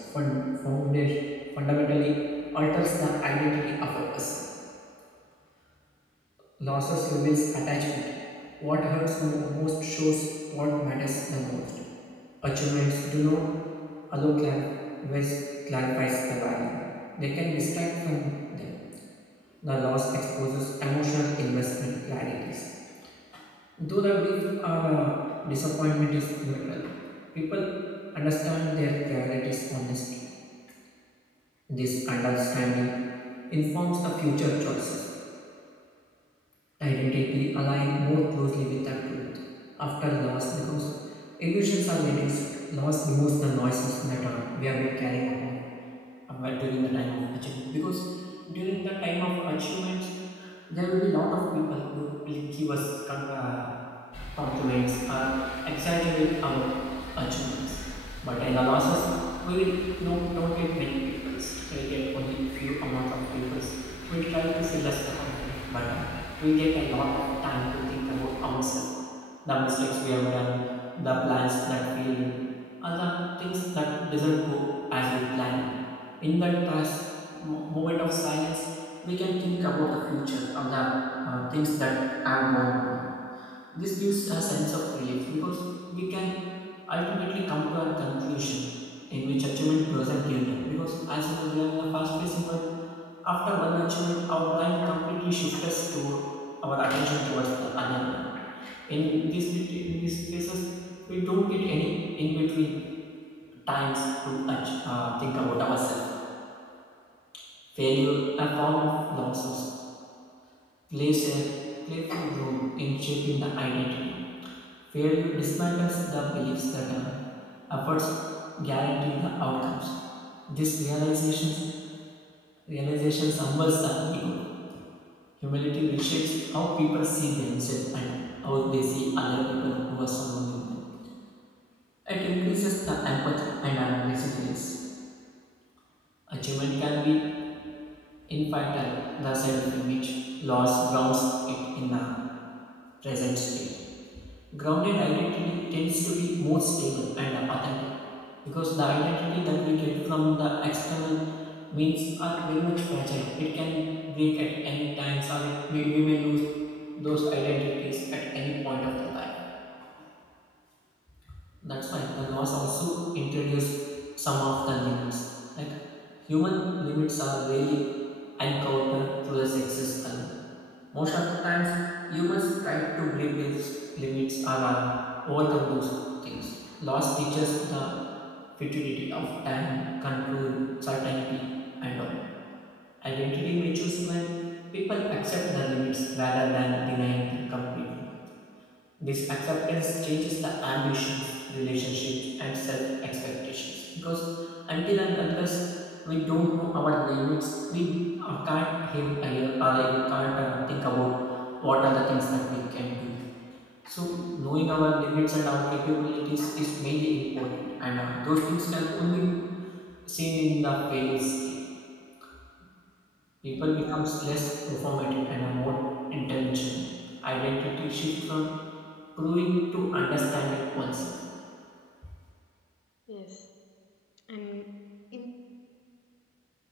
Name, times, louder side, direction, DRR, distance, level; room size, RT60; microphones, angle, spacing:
voice 1, 0.1-1.2 1.6-2.2 2.5-4.4 6.6-8.1 8.6-11.7 12.4-13.5 14.1-14.7 15.0-15.4 15.7-16.8 17.2-18.7 19.6-22.6 23.3-23.4 23.8-25.2 25.4-26.9 27.3-27.7 28.1-30.3 31.7-33.0 33.5-35.0 36.8-39.3 39.8-40.9 41.4-45.6 46.3-48.0 48.5-50.1 50.4-53.7 54.4-55.4 55.6-56.7 57.2-59.1 59.4-63.7 64.1-66.1 66.4-68.9 69.4-70.7 71.0-72.4 72.8-75.7 76.2-77.0 77.3-78.6 79.0-83.1 83.4-86.4 86.9-88.7 89.1-92.7 93.2-96.2 96.6-100.7 101.1-102.8 103.7-106.1 107.3-107.4 107.7-109.6 110.9-111.5 111.8-114.5 114.9-117.2 117.7-118.1 118.6-119.9 120.5-121.6 122.7-124.4 125.4-128.2 128.4-130.8 132.1-134.7 136.3-137.3 138.3-142.2 143.0-143.8 144.5-147.9 148.4-156.4 157.0-159.3 161.6-163.7 164.2-165.2 165.6-165.8 166.3-167.8 168.4-170.3 170.9-171.8 172.1-174.9 175.2-175.9 176.2-178.0 178.6-181.5 181.8-182.3 183.0-184.3 184.7-188.1 189.0-195.6 196.0-203.1 203.8-209.3 210.1-211.6 213.4-215.8 216.1-216.9 217.2-218.5 219.2-221.2, equal, 5° left, -7 dB, 1.4 m, -28 dB
Playground Planten un Blomen, 54.1-68.5, left 1 dB, 35° left, 0.7 m, -41 dB
voice 2, 213.5-213.8 223.1-223.3 224.3-224.7 225.1-225.3, left 4 dB, 75° left, 7 dB, 0.4 m, -40 dB
8.1 x 5.6 x 2.6 m, 2.6 s
head